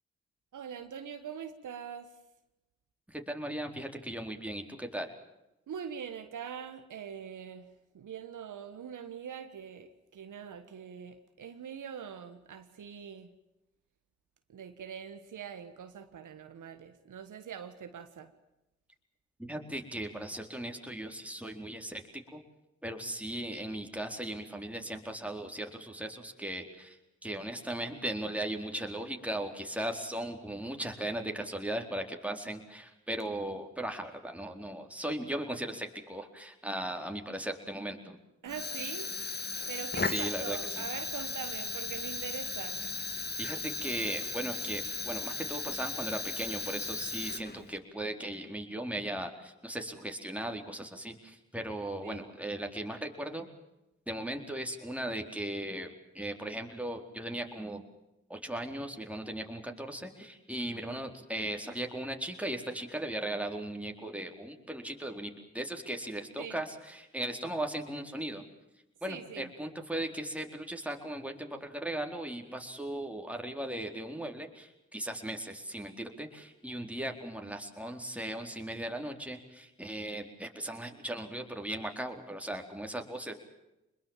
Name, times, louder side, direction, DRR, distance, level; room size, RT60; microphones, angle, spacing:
voice 1, 0.5-2.1 5.7-13.3 14.5-18.3 38.4-39.1 39.7-42.8 52.0-52.3 66.4-66.6 69.1-69.5, right 8 dB, 75° right, 9 dB, 1.6 m, -43 dB
voice 2, 3.1-5.1 19.4-22.4 22.8-38.2 40.0-40.9 43.4-53.5 54.1-57.8 58.3-68.5 69.0-83.3, right 1 dB, 5° right, 3 dB, 4.3 m, -37 dB
Fire, 38.5-47.8, left 3 dB, 35° left, 2.0 m, -36 dB
24.0 x 21.5 x 7.5 m, 0.93 s
supercardioid pair, 40°, 31 cm